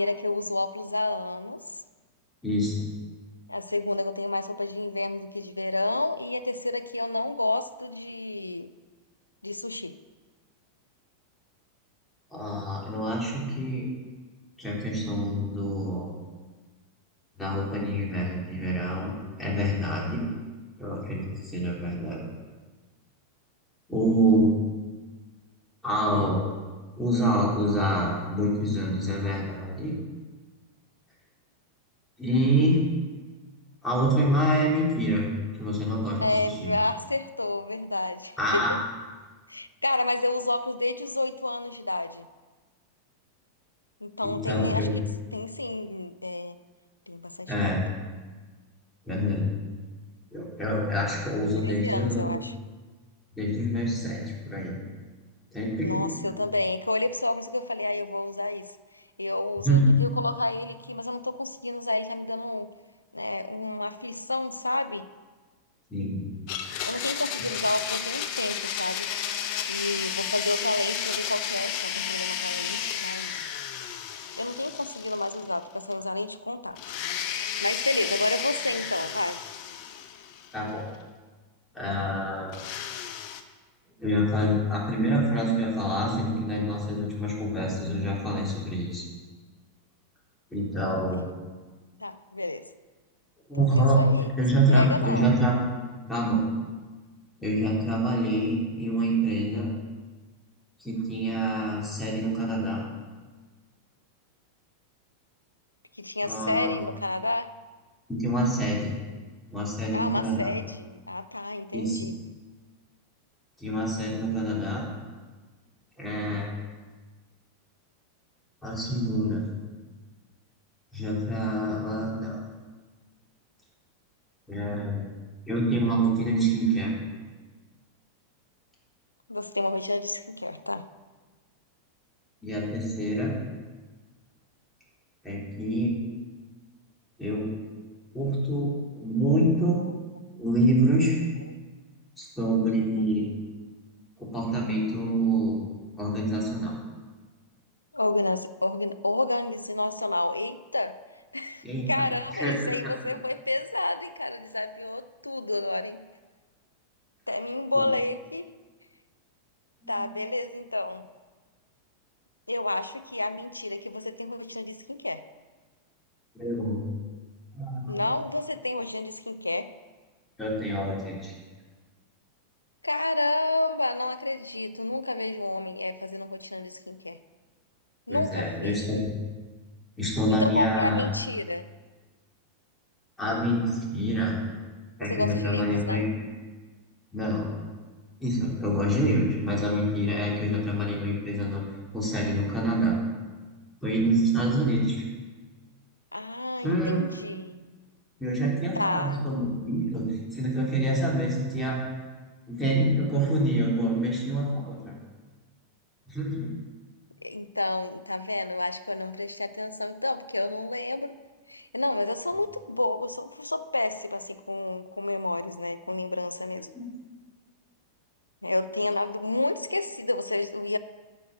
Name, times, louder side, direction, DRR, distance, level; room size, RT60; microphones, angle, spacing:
voice 1, 0.0-1.6 3.5-8.7 9.4-10.0 36.2-38.8 39.5-42.3 44.0-46.5 47.1-47.8 51.6-52.5 55.8-58.7 58.9-62.7 63.1-65.1 66.8-69.1 69.7-73.4 74.4-76.8 77.6-79.4 92.0-92.7 93.6-94.3 94.7-95.3 106.0-107.5 109.9-112.1 129.3-130.9 139.9-140.0 141.5-141.6 147.9-151.0 151.3-156.0 157.3-158.5 159.9-161.0 162.5-165.2 167.9-169.7 172.8-177.2 178.1-178.8 180.4-181.7 185.0-186.0 196.1-197.6 198.7-199.3 207.2-211.2 211.5-216.7 218.4-220.8, left 2 dB, 85° left, 13 dB, 0.4 m, -30 dB
voice 2, 2.4-2.9 12.3-13.9 14.6-16.1 17.4-20.3 20.8-22.3 23.9-24.6 25.8-26.4 27.0-29.9 32.2-32.8 33.8-35.3 35.6-36.7 38.4-38.7 44.2-44.9 47.5-47.8 49.1-49.5 50.3-52.3 53.4-54.8 55.5-56.3 59.7-60.0 65.9-66.3 80.5-80.9 81.7-82.5 84.0-89.0 90.5-91.2 93.5-94.0 94.4-95.6 96.0-96.5 97.4-99.7 100.8-102.8 106.2-106.8 108.1-108.9 109.5-110.5 111.7-112.1 113.6-114.9 116.0-116.5 118.6-119.5 120.9-122.4 124.5-125.1 125.5-126.9 132.4-133.3 135.2-136.0 137.2-137.5 138.1-139.9 140.4-141.2 142.2-143.3 144.2-145.6 146.0-146.8 151.6-151.9 152.3-152.8 157.8-157.9 159.8-160.0 166.4-166.9 167.6-168.0 170.4-171.3 178.1-179.1 180.0-181.0 183.2-184.4 185.0-186.0 187.1-187.5 188.2-191.6 191.9-193.0 193.8-195.0 196.6-197.0 198.2-201.8 202.5-204.9 206.1-206.5 216.7-216.8, right 1 dB, 10° left, -4 dB, 3.6 m, -26 dB
Domestic sounds home sounds, 66.5-75.6 75.9-76.0 76.8-80.7 82.5-83.4, left 9 dB, 45° left, 0.8 m, -33 dB
9.7 x 6.4 x 8.8 m, 1.3 s
figure-of-eight pair, 90°, 0 cm